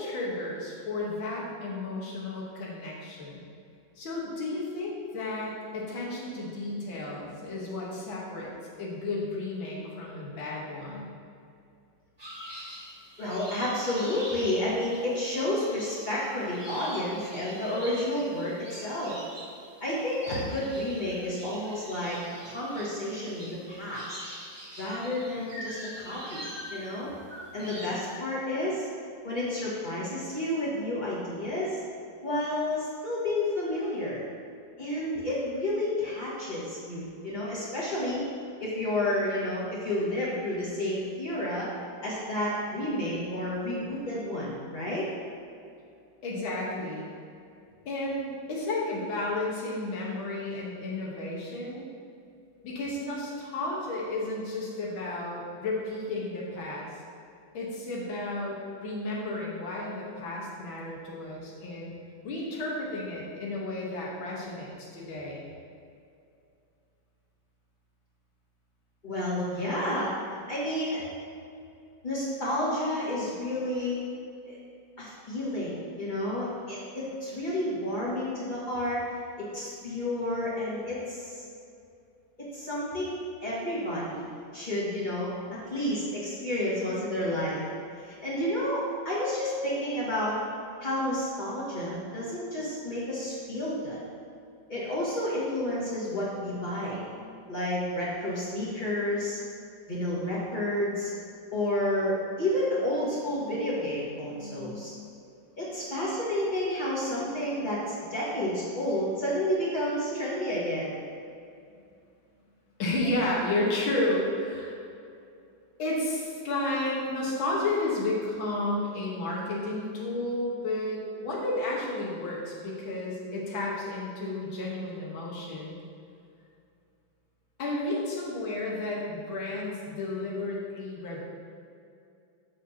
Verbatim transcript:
triggers for that emotional connection. So do you think that attention to details is what separates a good remake from a bad one? Well, absolutely. I mean, it shows respect for the audience and the original work itself. I think a good remake is almost like a conversation in the past, rather than just a copy, you know? And the best part is when it surprises you with new ideas while still being familiar. And it really catches you, you know, especially if you're, you know, if you live through the same era as that remake or rebooted one, right? Exactly. And it's like a balancing memory and innovation because nostalgia isn't just about repeating the past, it's about remembering why the past mattered to us and reinterpreting it in a way that resonates today. Well, yeah. I mean, nostalgia is really a feeling, you know? It, it's really warming to the heart. It's pure and it's it's something everybody should, you know, at least experience once in their life. And you know, I was just thinking about how nostalgia doesn't just make us feel good. It also influences what we buy, like retro sneakers, vinyl records, or even old school video game consoles. It's fascinating how something that's decades old suddenly becomes trendy again. Yeah, you're true. It's like nostalgia has become a marketing tool, but one that actually works because it taps into genuine emotion. I read somewhere that brands deliberately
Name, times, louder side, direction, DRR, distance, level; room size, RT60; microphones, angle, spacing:
voice 1, 0.0-3.4 4.0-11.1 46.2-47.1 47.9-51.8 52.6-56.9 57.5-58.6 58.8-61.9 62.2-65.4 97.0-97.4 104.3-104.9 112.8-114.8 115.8-125.7 127.6-131.2, left 2 dB, 85° left, -4 dB, 2.0 m, -32 dB
sound 1, 12.2-28.2, equal, 20° right, 0.7 m, -44 dB
voice 2, 13.2-19.2 19.8-22.2 22.4-24.2 24.8-26.4 26.7-27.1 27.5-28.9 29.2-31.8 32.2-34.2 34.8-38.2 38.6-41.7 42.0-45.1 69.0-71.0 72.0-74.0 74.5-74.6 75.0-79.0 79.5-81.4 82.5-84.2 84.5-85.3 85.7-87.6 87.9-90.4 90.8-94.0 94.7-97.1 97.5-99.4 99.9-101.1 101.5-104.9 105.6-111.0, left 1 dB, 25° left, -8 dB, 1.7 m, -30 dB
7.8 x 6.3 x 2.8 m, 2.5 s
omnidirectional pair, 2.1 m